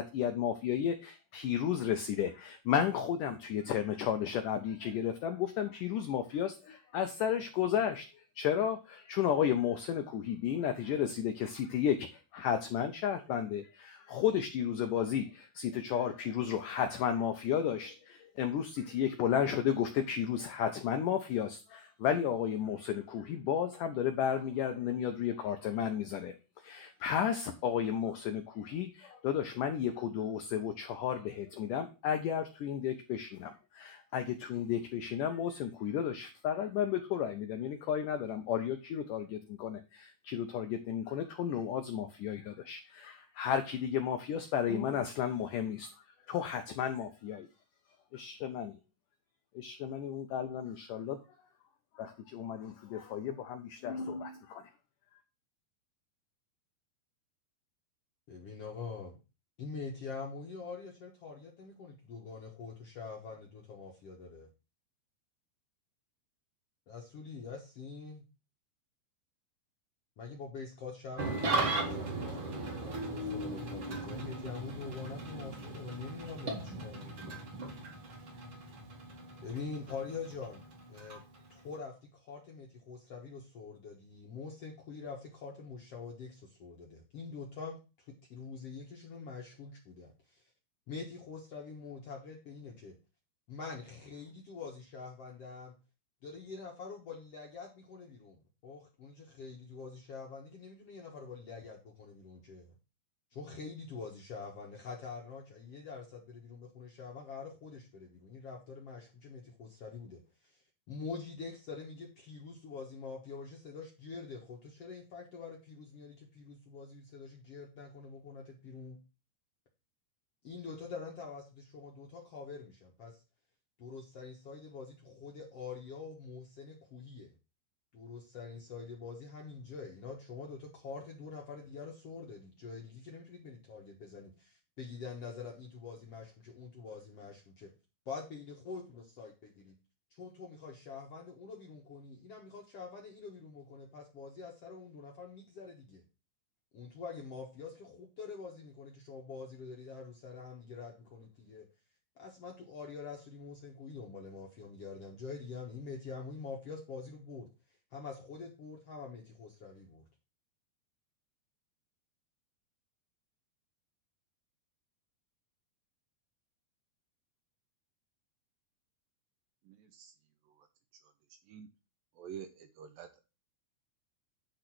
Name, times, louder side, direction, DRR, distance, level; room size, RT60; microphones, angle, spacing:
voice 1, 0.0-8.1 8.4-12.1 12.3-26.3 26.6-45.9 46.3-47.5 48.1-48.8 49.6-51.2 52.0-54.7, left 9 dB, 85° left, 7 dB, 1.8 m, -33 dB
voice 2, 58.3-59.2 59.6-64.5 66.9-68.2 70.2-77.4 79.4-80.6 80.9-81.2 81.5-90.5 90.9-92.9 93.5-95.7 96.2-102.8 103.3-110.6 110.9-119.0 120.4-123.2 123.8-127.3 127.9-137.7 138.0-139.7 140.1-146.0 146.7-151.7 152.2-157.5 157.9-160.0, left 5 dB, 65° left, 0 dB, 1.5 m, -45 dB
Engine starting / Idling, 71.2-81.8, right 2 dB, 40° right, 2.1 m, -38 dB
voice 3, 169.7-170.1 170.6-170.7 171.5-171.7 172.2-173.2, right 8 dB, 75° right, 8 dB, 2.3 m, -47 dB
9.9 x 3.9 x 6.0 m, 0.29 s
omnidirectional pair, 4.7 m